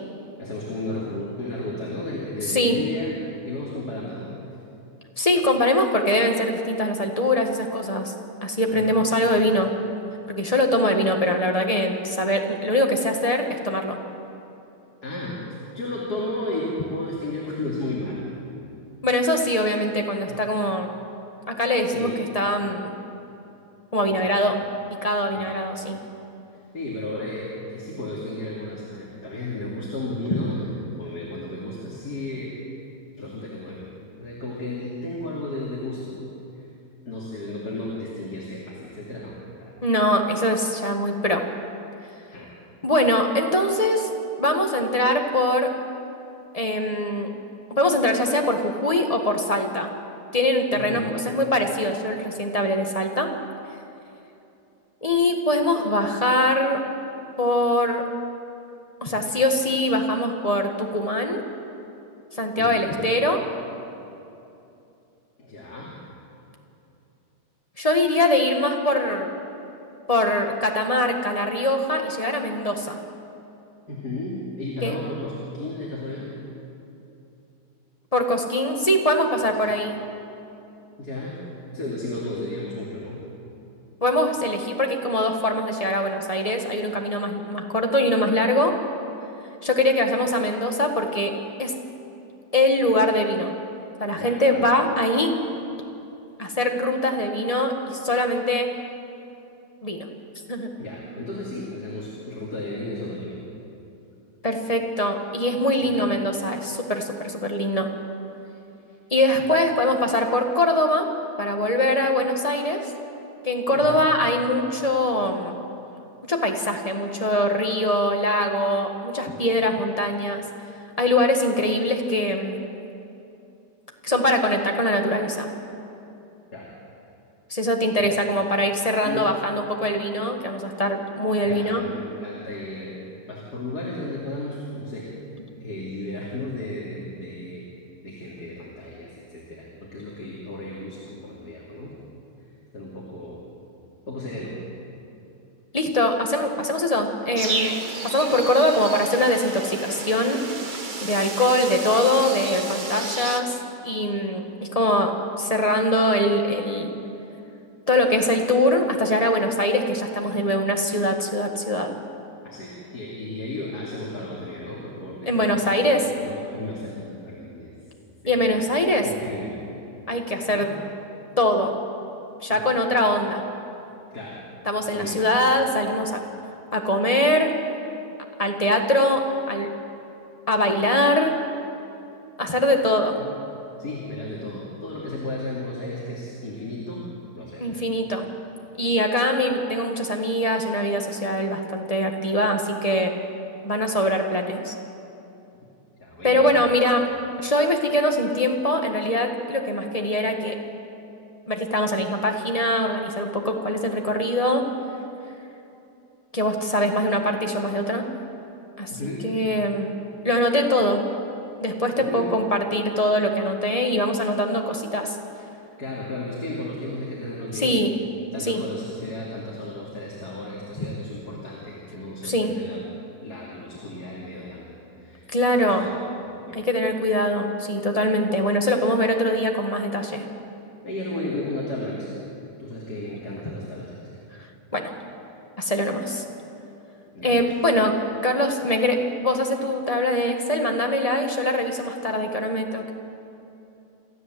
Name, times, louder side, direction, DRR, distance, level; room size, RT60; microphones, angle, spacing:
voice 1, 0.4-3.1 3.5-4.3 8.7-9.0 15.0-18.3 20.3-20.4 21.9-22.2 24.1-24.4 25.3-25.5 26.7-30.7 31.0-32.6 33.2-33.8 34.2-36.2 37.1-39.8 42.3-42.5 50.7-51.1 62.6-63.1 65.4-65.9 73.9-76.3 79.7-79.8 81.0-81.4 81.7-83.2 94.2-94.8 100.8-103.4 105.8-106.1 113.7-114.1 126.5-126.7 128.0-128.2 129.0-129.3 131.4-133.0 133.3-135.1 135.6-137.6 138.0-141.9 142.7-143.4 144.1-144.6 162.4-167.7 168.2-168.7 169.0-169.6 170.4-170.8 172.5-172.6 174.1-174.5 174.9-175.3 183.2-183.3 183.8-187.1 187.3-187.7 196.0-196.7 208.9-209.3 212.1-212.3 215.8-217.8 218.3-222.8 223.2-225.2 225.6-225.9 226.2-226.6 230.8-232.1 232.6-234.2 237.2-237.4, left 2 dB, 75° left, -5 dB, 3.3 m, -33 dB
voice 2, 2.5-2.8 5.2-8.1 8.4-9.7 10.3-14.0 19.0-20.9 21.5-22.9 23.9-24.6 25.0-26.0 30.3-30.4 39.8-41.4 42.8-44.1 44.4-45.7 46.5-47.3 47.8-49.9 50.3-53.3 55.0-56.8 57.4-58.0 59.0-61.4 62.4-63.4 67.8-69.3 70.1-73.0 74.8-74.9 78.1-80.0 84.0-88.7 89.6-91.3 91.6-91.7 92.5-93.5 94.0-95.3 96.4-98.7 99.8-100.1 100.5-100.7 104.4-107.9 109.1-111.1 111.4-112.8 113.4-115.6 116.3-120.4 121.0-122.6 124.0-125.5 127.5-131.8 145.7-147.8 148.0-150.5 151.0-153.6 153.8-156.9 157.9-161.9 165.3-166.1 168.3-169.1 170.1-170.8 171.4-171.7 172.4-173.4 174.7-176.2 176.7-177.5 178.4-179.7 180.5-181.3 182.4-183.2 187.6-188.3 188.8-193.1 193.6-194.7 196.2-197.0 197.4-200.6 201.5-204.7 206.3-208.1 208.8-208.9 209.2-209.9 210.2-211.0 211.6-215.2 217.5-217.9 218.5-218.6 220.8-220.9 222.2-222.5 225.3-225.9 226.5-230.3 234.7-234.9 235.6-236.2 237.2-238.0 238.2-242.9, left 1 dB, 25° left, 3 dB, 1.6 m, -22 dB
sound 1, 147.4-153.4, right 3 dB, 35° right, 1.3 m, -31 dB
27.5 x 13.0 x 7.8 m, 2.7 s
omnidirectional pair, 1.7 m